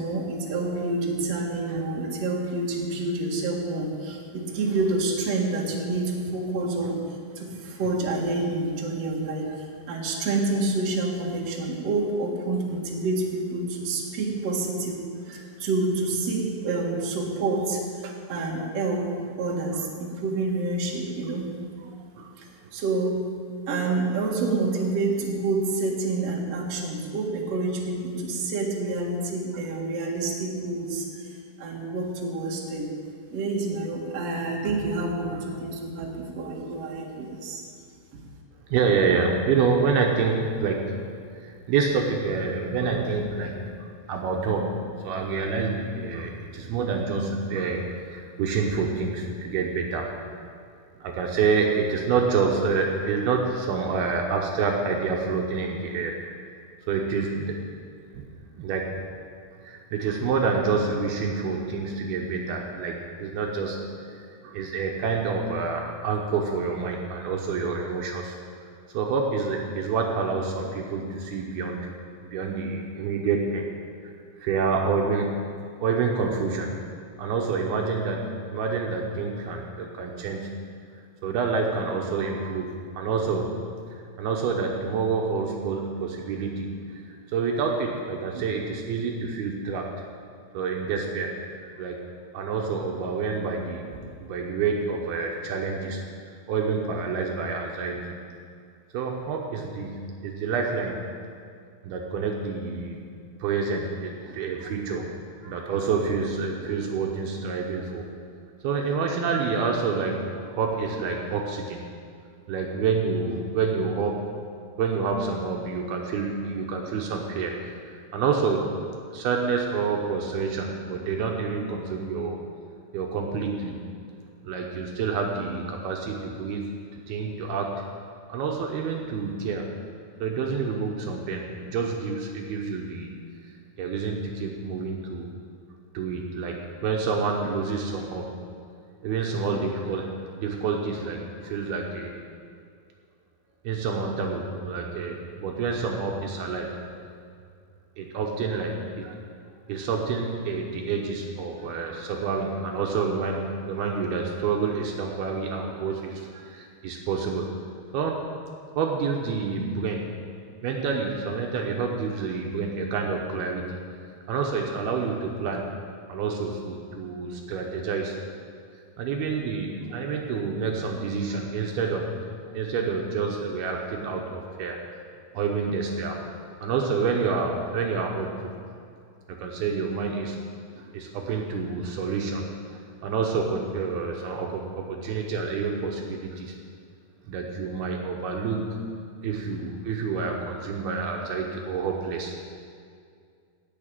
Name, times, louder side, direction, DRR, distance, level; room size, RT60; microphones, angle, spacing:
voice 1, 0.0-7.0 7.4-15.0 15.3-19.0 19.4-21.5 22.4-22.5 22.7-23.2 23.7-31.1 31.6-32.9 33.3-37.6, right 3 dB, 50° right, -2 dB, 2.4 m, -28 dB
voice 2, 38.7-50.1 51.0-56.1 56.9-57.6 58.1-58.2 58.5-58.9 59.6-68.4 68.9-71.9 72.2-73.7 74.0-74.1 74.4-75.5 75.8-76.8 77.2-80.6 80.9-83.6 83.9-89.9 90.5-92.1 92.3-98.2 98.9-101.1 101.8-105.1 105.4-108.0 108.6-111.8 112.5-114.3 114.8-118.7 119.1-122.4 122.9-123.9 124.4-127.8 128.3-129.7 130.2-135.3 135.9-138.4 139.0-142.1 143.6-146.9 148.0-149.2 149.7-157.5 157.9-158.2 158.8-160.2 160.6-163.8 164.3-165.7 166.1-168.2 169.0-172.2 172.5-174.8 175.3-176.3 176.6-178.5 179.3-186.6 187.3-188.9 189.2-192.4, right 5 dB, 75° right, 1 dB, 2.8 m, -28 dB
16.0 x 6.7 x 9.0 m, 2.3 s
omnidirectional pair, 4.7 m